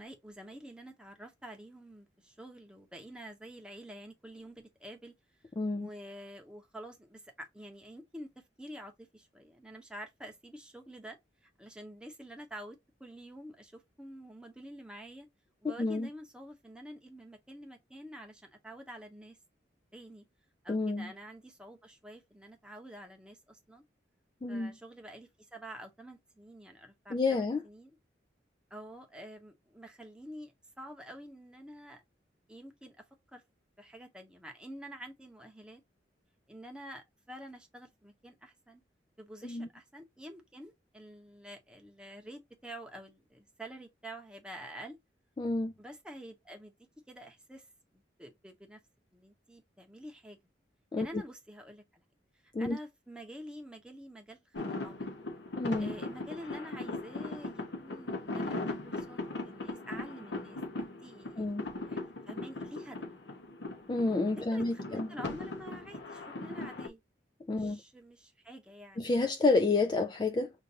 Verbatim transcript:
زماي وزمايلي اللي أنا اتعرّفت عليهم في الشغل وبقينا زي العيلة يعني كل يوم بنتقابل إمم. و وخلاص بس ع يعني يمكن تفكيري عاطفي شوية، إن أنا مش عارفة أسيب الشغل ده علشان الناس اللي أنا اتعودت كل يوم أشوفهم وهُم دول اللي معايا، وباواجه اهم. دايمًا صعوبة في إن أنا أنقل من مكان لمكان علشان أتعوّد على الناس تاني أو كده، إمم. أنا عندي صعوبة شوية في إن أنا أتعوّد على الناس أصلًا، إمم. فشغلي بقى لي فيه سبع أو تمن سنين يعني قربت على تمن ياه! سنين. آه، آمم، مخلّيني صعب أوي إن أنا يمكن أفكّر في حاجة تانية، مع إن أنا عندي المؤهلات إن أنا فعلًا أشتغل في مكان أحسن، في إمم. position أحسن، يمكن ال الrate بتاعه أو الsalary بتاعه هيبقى أقل، إمم. بس هيبقى مدّيكِ كده إحساس ب ب بنفسِك إن أنتِ بتعملي حاجة، يعني إمم. أنا بُصّي هاقول لِك على حاجة، إمم. أنا في مجالي مجالي مجال خدمة العملا، إمم. آآ، المجال اللي أنا عايزاه يكون إن أنا أدّي كورسات للناس، أعلّم الناس، أدّي إمم. يعني فاهماني؟ ليه هدف. إمم، إمم، لكن في فاهماكِ خدمة آه. العملا ما عادي شغلانة عادية، إمم. مش مش حاجة ما يعني. فيهاش ترقيات أو حاجة؟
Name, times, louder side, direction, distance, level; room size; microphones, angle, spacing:
voice 1, 0.0-5.1 5.7-11.2 11.4-15.3 15.6-19.4 19.9-20.3 20.6-23.8 24.5-28.0 28.7-32.0 32.5-33.4 33.8-35.8 36.5-38.8 39.2-45.0 45.8-46.7 47.1-47.6 47.9-48.8 49.1-50.4 51.0-52.0 52.4-55.1 55.8-58.6 58.8-61.4 61.9-63.1 64.4-67.0 67.5-69.1, equal, 5° right, 0.8 m, -48 dB
voice 2, 5.6-5.9 15.8-16.1 20.7-21.1 24.4-24.7 27.1-27.6 39.4-39.7 45.4-45.7 50.9-51.2 52.5-52.8 55.6-55.9 61.4-61.7 63.9-65.1 67.5-67.8 69.0-70.5, left 3 dB, 25° left, 0.3 m, -29 dB
sound 1, 54.5-66.9, left 2 dB, 75° left, 1.0 m, -39 dB
6.5 x 2.5 x 2.7 m
head